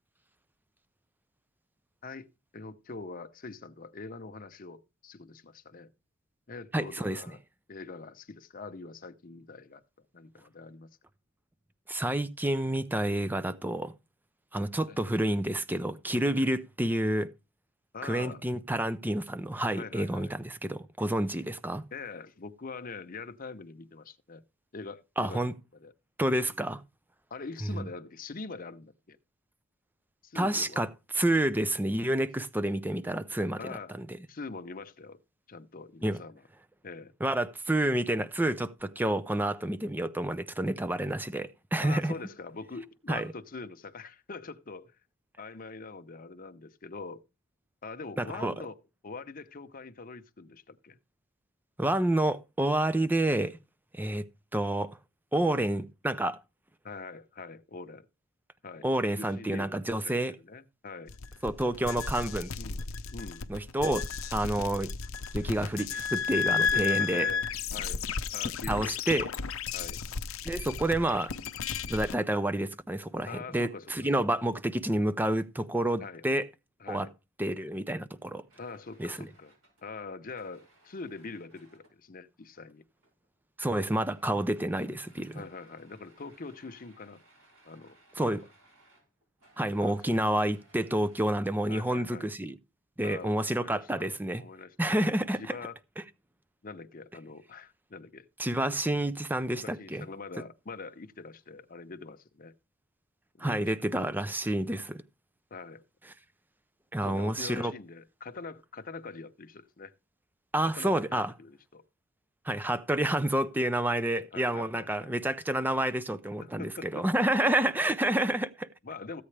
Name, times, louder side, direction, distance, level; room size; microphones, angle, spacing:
voice 1, 2.5-5.9 6.5-7.4 7.7-9.8 10.1-10.9 14.9-15.0 17.9-18.4 19.8-20.3 21.9-24.4 24.7-25.5 25.8-25.9 27.3-29.2 30.2-30.8 33.6-34.0 34.3-35.2 35.5-36.4 36.8-37.1 41.8-45.0 45.4-47.2 47.8-48.8 49.0-51.0 56.8-58.1 58.6-58.9 59.2-59.8 60.0-61.1 62.6-62.8 63.1-63.4 66.7-67.4 67.7-68.0 68.3-69.3 69.7-70.0 73.3-73.8 76.0-76.2 76.8-77.1 78.6-79.5 79.8-82.8 85.3-87.2 87.6-88.5 89.8-90.0 91.7-92.3 93.0-94.1 94.4-95.0 95.4-95.8 96.6-98.3 99.6-102.5 103.4-103.7 105.5-105.8 107.0-109.9 110.6-111.8 114.3-115.2 116.4-117.1 118.8-119.2, left 4 dB, 40° left, 0.8 m, -43 dB
voice 2, 6.7-7.2 11.9-13.9 14.5-17.3 18.0-21.8 25.2-25.5 26.2-26.8 27.6-27.9 30.3-30.9 31.1-34.1 36.0-36.2 37.2-42.1 43.1-43.3 48.2-48.5 51.8-53.6 53.9-54.3 54.5-55.0 55.3-56.4 58.8-60.4 61.4-62.5 63.5-64.9 65.3-67.3 68.7-69.3 70.4-71.3 71.9-76.5 76.9-77.1 77.4-78.4 79.0-79.3 83.6-85.4 88.2-88.4 89.6-92.6 93.0-94.4 94.8-95.6 98.4-100.1 103.4-105.0 106.9-107.7 110.5-111.3 112.4-118.7, right 1 dB, 10° right, 0.5 m, -29 dB
sound 1, 61.1-72.1, left 6 dB, 75° left, 0.7 m, -33 dB
sound 2, 78.5-82.0 83.0-83.4 83.7-91.3, right 2 dB, 85° right, 5.7 m, -63 dB
14.5 x 8.5 x 3.3 m
head